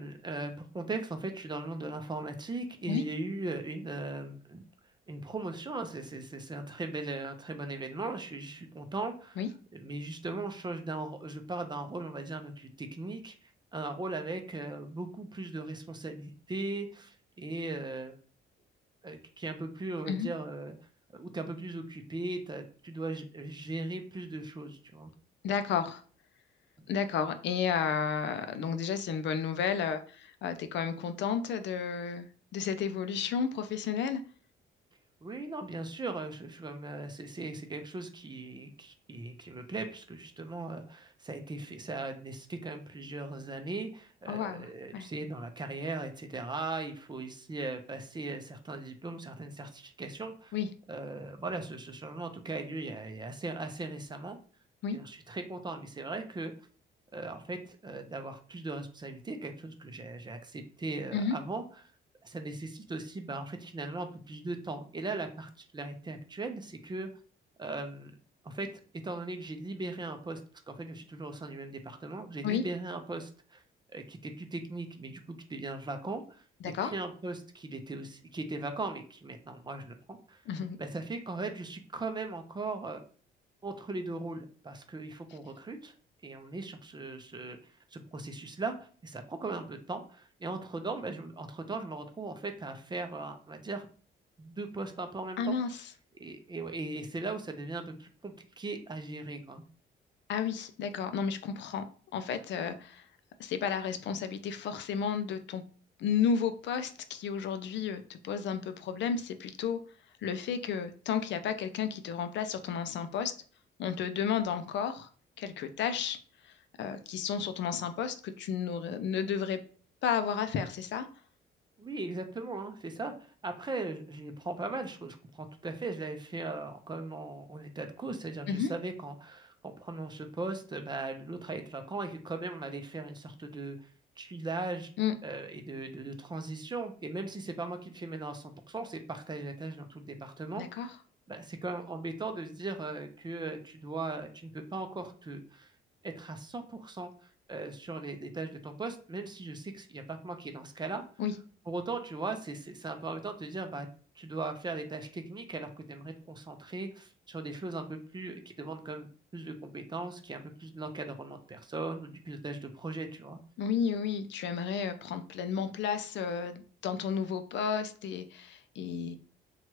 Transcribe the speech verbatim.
Heu, pour contexte, en fait, je suis dans le monde de l'informatique et Oui, j'ai eu, heu, une, hem, une promotion, hein. C'est c'est c'est c'est un très bel, heu, un très bon événement. Je suis je suis content, oui, mais justement, je change d'un r je pars d'un rôle, on va dire, un peu plus technique, à un rôle avec, heu, beaucoup plus de responsabilités et heu heu, qui est un peu plus, on va mmh, dire, heu, où tu es un peu plus occupé, tu as tu dois gé gérer plus de choses, tu vois? d'accord, d'accord et heu, donc déjà, c'est une bonne nouvelle, heu heu, tu es quand même contente de de cette évolution professionnelle? Oui, non, bien sûr, heu, je je comme, heu, c'est c'est c'est quelque chose qui qui qui me plaît puisque justement, heu, ça a été fait ça a nécessité quand même plusieurs années. Oh waouh! Heu, tu Ouais. sais, dans la carrière et cetera, il faut aussi, heu, passer, heu, certains diplômes, certaines certifications. Oui, Heu, voilà, ce ce changement en tout cas a eu lieu il y a il y a assez assez récemment et j'en oui, suis très content. Mais c'est vrai que, heu, en fait, heu, d'avoir plus de responsabilités, quelque chose que j'ai j'ai accepté, heu, mmh, avant, ça nécessite aussi, bah, en fait, finalement, un peu plus de temps et là, la particularité actuelle, c'est que, hem, en fait, étant donné que j'ai libéré un poste parce qu'en fait, je suis toujours au sein du même département, j'ai oui, libéré un poste, heu, qui était plus technique, mais du coup, qui devient vacant. J'ai pris d'accord. un poste qui l'était aussi qui était vacant, mais qui maintenant, moi, je le prends. Bah, ça fait qu'en fait, je suis quand même encore, heu, entre les deux rôles parce qu'il faut qu'on recrute et on est sur ce ce ce processus-là et ça prend quand même un peu de temps et entre-temps, bah, je entre-temps, je me retrouve en fait à faire, heu, on va dire deux postes un peu en même Ah temps mince! et et ouais et c'est là où ça devient un peu plus compliqué à gérer, quoi. Ah oui, d'accord. Non, mais je comprends. En fait, heu, c'est pas la responsabilité forcément de ton nouveau poste qui aujourd'hui, heu, te pose un peu problème, c'est plutôt le fait que tant qu'il y a pas quelqu'un qui te remplace sur ton ancien poste, on te demande encore quelques tâches, heu, qui sont sur ton ancien poste que tu n'aurais ne devrais pas avoir à faire, c'est ça? Oui, exactement, hein, c'est ça. Après, je j'y prends pas mal, je je comprends tout à fait. Je l'avais fait, heu, quand même en en état de cause, c'est-à-dire que je Mmh. savais qu'en qu'en prenant ce poste, bah, l'autre allait être vacant et que quand même on allait faire une sorte de tuilage, Mmh. heu et de de de transition et même si c'est pas moi qui le fais maintenant à cent pour cent, c'est partager la tâche dans tout le département. D'accord. Bah, c'est quand même embêtant de se dire, heu, que, heu, tu dois tu ne peux pas encore te être à cent pour cent, heu, sur les les tâches de ton poste, même si je sais qu'il y a pas que moi qui est dans ce cas-là. Oui. Pour autant, tu vois, c'est c'est c'est un peu embêtant de te dire, bah, tu dois faire les tâches techniques alors que tu aimerais te concentrer sur des choses un peu plus qui demandent quand même plus de compétences, qui est un peu plus de l'encadrement de personnes ou du pilotage de projet, tu vois? Oui, oui, tu aimerais, heu, prendre pleinement place, heu, dans ton nouveau poste et et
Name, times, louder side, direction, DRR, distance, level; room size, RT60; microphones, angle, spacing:
voice 1, 0.0-4.6 5.1-9.4 9.7-18.2 19.0-20.7 21.1-25.1 26.8-26.9 35.2-50.5 50.9-54.4 54.9-56.5 57.1-61.6 62.2-67.1 67.6-68.1 68.4-70.4 70.7-73.6 73.9-80.4 80.8-83.0 83.6-85.9 86.2-87.6 87.9-88.7 89.0-93.9 94.4-95.6 96.2-99.6 121.8-133.9 134.2-134.9 135.2-140.9 141.3-145.7 146.0-147.1 147.5-151.0 151.7-153.9 154.2-159.1 159.3-163.4, right 2 dB, 20° right, 6 dB, 0.5 m, -39 dB
voice 2, 25.4-26.0 26.9-32.3 32.5-34.2 44.3-45.1 50.5-50.7 54.8-55.0 61.1-61.4 72.4-72.6 76.6-76.9 80.5-80.8 95.4-95.7 100.3-101.8 102.1-103.0 103.4-105.6 106.0-109.8 110.2-113.3 113.8-115.1 115.4-116.2 116.8-119.6 120.0-121.1 128.5-128.7 135.0-135.1 140.6-140.9 151.2-151.3 163.6-169.2, left 7 dB, 65° left, 9 dB, 0.4 m, -32 dB
2.9 x 2.3 x 3.0 m, 0.42 s
cardioid pair, 90°, 20 cm